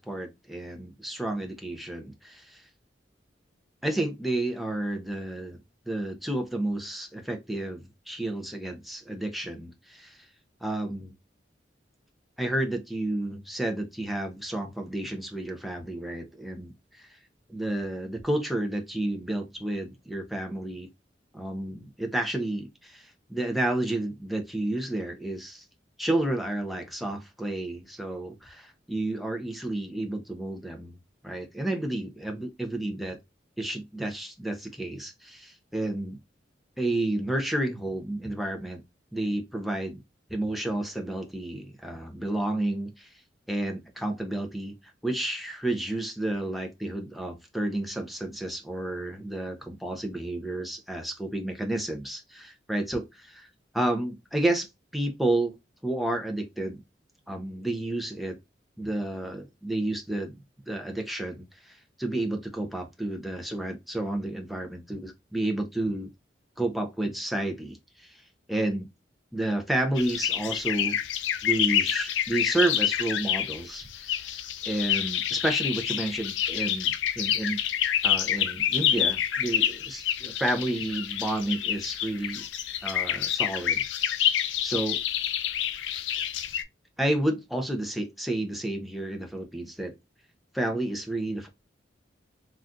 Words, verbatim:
support and strong education. I think they are the the two of the most effective shields against addiction. Um, I heard that you said that you have strong foundations with your family, right? And the the culture that you built with your family, um, it actually the analogy that you use there is children are like soft clay, so you are easily able to mold them, right? And I believe I, be- I believe that it should that's that's the case. And a nurturing home environment, they provide emotional stability, uh, belonging, and accountability, which reduce the likelihood of turning substances or the compulsive behaviors as coping mechanisms, right? So, um, I guess people who are addicted, um, they use it, the they use the the addiction to be able to cope up to the surround, surrounding environment, to be able to cope up with society. And the families also, they they serve as role models, and especially what you mentioned in in in, uh, in India, the s- family bonding is really uh, solid. So I would also the say, say the same here in the Philippines, that family is really the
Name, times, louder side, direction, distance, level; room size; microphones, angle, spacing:
voice 1, 0.0-2.6 3.8-5.6 5.9-10.3 10.6-11.1 12.4-17.2 17.5-20.9 21.3-25.6 26.0-31.0 31.2-33.2 33.6-36.2 36.8-38.8 39.1-40.0 40.3-43.1 43.5-44.7 45.0-53.5 53.7-55.5 55.8-56.8 57.3-58.4 58.8-60.3 60.7-66.1 66.6-68.2 68.5-68.9 69.3-71.0 71.4-74.3 74.7-77.6 78.0-82.4 82.8-84.2 84.6-85.0 87.0-89.9 90.5-91.5, right 1 dB, ahead, 0.5 m, -31 dB
sound 1, 70.0-86.6, left 10 dB, 85° left, 0.4 m, -28 dB
3.6 x 2.3 x 2.5 m
head